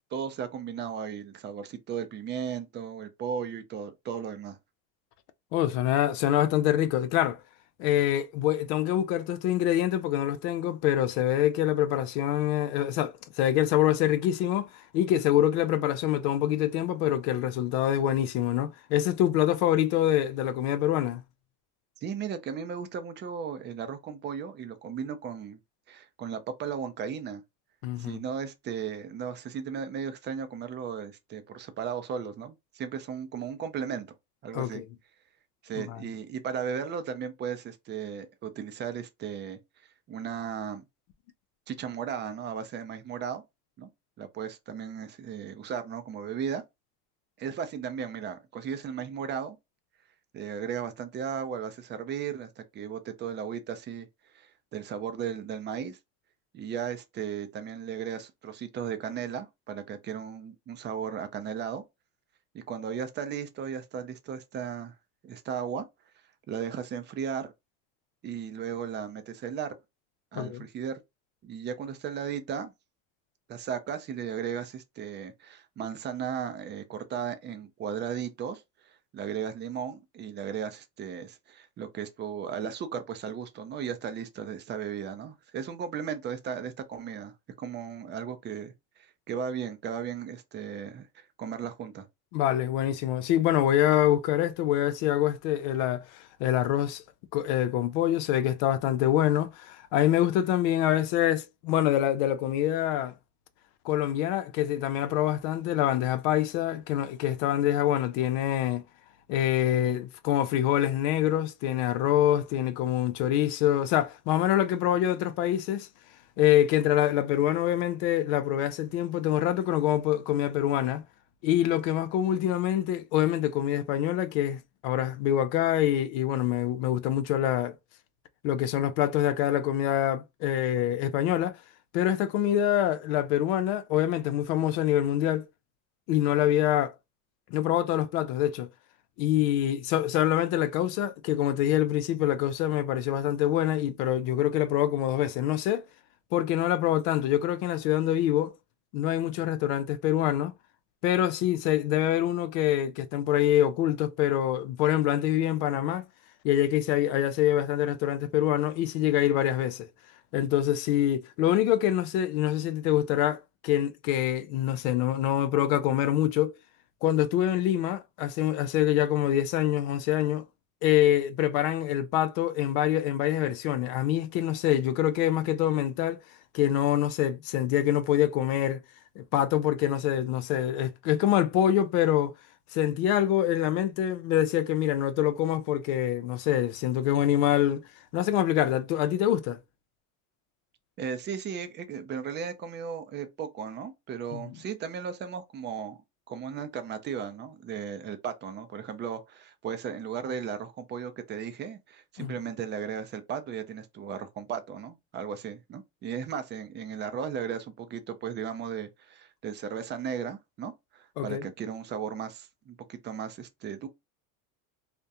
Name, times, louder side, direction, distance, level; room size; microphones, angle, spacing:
voice 1, 0.1-4.6 22.0-25.6 25.9-27.4 28.0-34.1 34.4-34.8 35.6-39.6 40.1-40.9 41.7-43.4 43.8-43.9 44.2-46.6 47.4-49.6 50.3-54.1 54.3-56.0 56.5-61.8 62.5-64.9 65.2-65.9 66.5-67.5 68.2-69.7 70.3-71.0 71.4-72.7 73.5-78.6 79.1-88.7 89.0-92.1 191.0-196.0 196.3-213.9, right 7 dB, 25° right, 0.4 m, -36 dB
voice 2, 5.5-7.4 7.8-21.2 27.8-28.2 34.5-34.9 35.8-36.0 70.3-70.6 92.3-97.0 97.3-103.1 103.8-108.8 109.3-115.9 116.4-121.0 121.4-127.8 128.4-131.6 131.9-135.5 136.1-136.9 137.5-138.7 139.2-145.8 146.3-148.5 148.9-150.5 151.0-156.1 156.4-159.9 160.3-163.4 163.6-166.6 167.0-170.4 170.8-176.2 176.5-178.8 179.2-182.3 182.7-187.8 188.1-189.6 194.3-194.5 202.2-202.3 211.2-211.5, left 12 dB, 70° left, 0.5 m, -25 dB
2.3 x 2.1 x 2.7 m
supercardioid pair, 115°, 42 cm